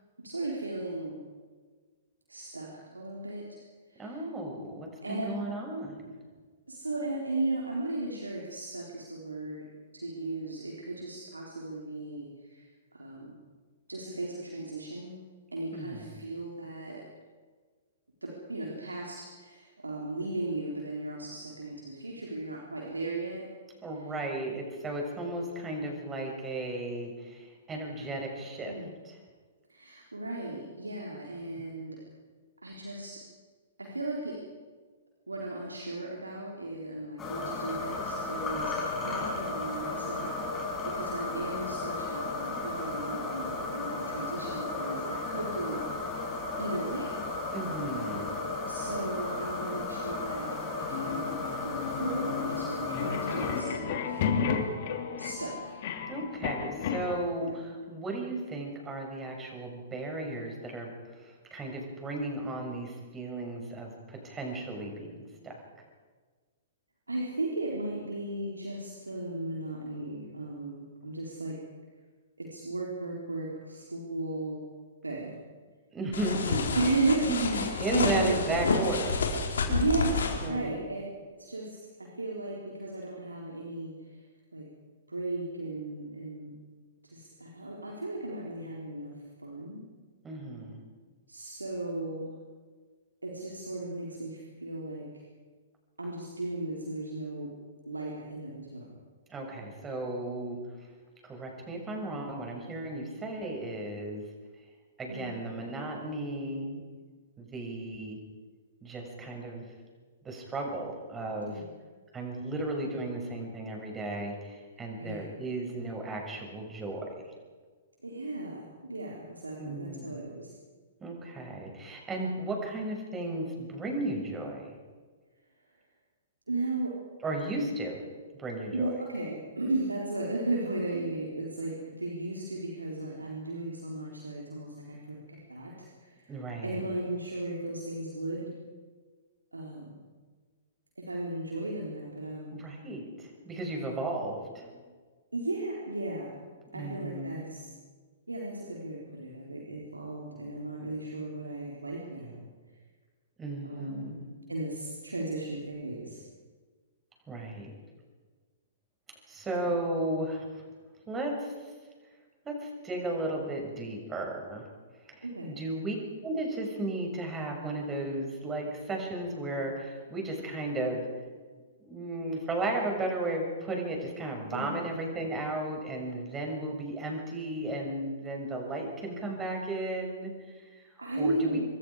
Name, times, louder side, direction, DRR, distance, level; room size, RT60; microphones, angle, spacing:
voice 1, 0.2-1.2 2.3-3.6 3.9-4.2 5.0-5.4 6.7-9.7 9.9-12.6 12.9-13.3 13.9-15.1 15.5-17.1 18.2-23.4 28.7-28.9 29.7-32.0 32.6-33.2 33.8-34.4 35.3-38.7 39.0-40.4 40.8-45.9 46.6-47.2 48.7-54.2 55.2-55.8 57.4-57.5 67.1-71.6 72.4-74.6 75.0-75.3 76.7-78.4 79.7-81.0 81.4-81.8 82.2-83.9 84.5-84.7 85.1-86.5 87.0-89.8 91.3-92.4 93.2-95.1 96.0-97.5 97.8-98.9 105.1-105.3 111.4-111.7 115.0-115.3 118.0-120.5 126.5-126.9 128.7-136.2 136.6-138.5 139.5-140.0 141.0-142.6 145.3-146.3 146.7-147.6 148.3-152.5 153.6-154.2 154.5-156.2 165.2-165.5 174.5-174.7 181.0-181.6, right 2 dB, 85° right, -2 dB, 4.2 m, -35 dB
voice 2, 4.0-6.1 15.7-16.1 23.8-28.7 29.1-29.2 31.6-31.7 38.5-39.3 47.5-48.3 56.1-61.0 61.2-65.6 75.9-76.8 77.3-79.2 79.7-79.8 80.4-80.9 90.2-90.8 99.3-100.6 101.2-104.2 105.0-106.8 107.4-108.2 108.8-109.6 110.2-111.5 112.1-117.3 119.6-120.2 121.0-124.7 127.2-128.0 128.4-128.9 136.3-136.8 142.5-144.8 146.7-147.5 153.4-154.2 157.3-157.7 159.3-160.6 161.1-161.5 162.4-164.6 165.1-166.0 166.2-171.0 171.8-180.3 180.7-180.8 181.2-181.6, right 2 dB, 15° right, 1 dB, 6.8 m, -35 dB
sound 1, 37.2-53.6, left 3 dB, 20° left, 7.5 m, -34 dB
sound 2, 50.9-57.2, left 7 dB, 50° left, 3.1 m, -33 dB
sound 3, 76.1-80.5, left 4 dB, 65° left, 4.4 m, -29 dB
27.0 x 23.0 x 5.1 m, 1.4 s
figure-of-eight pair, 115°, 0 cm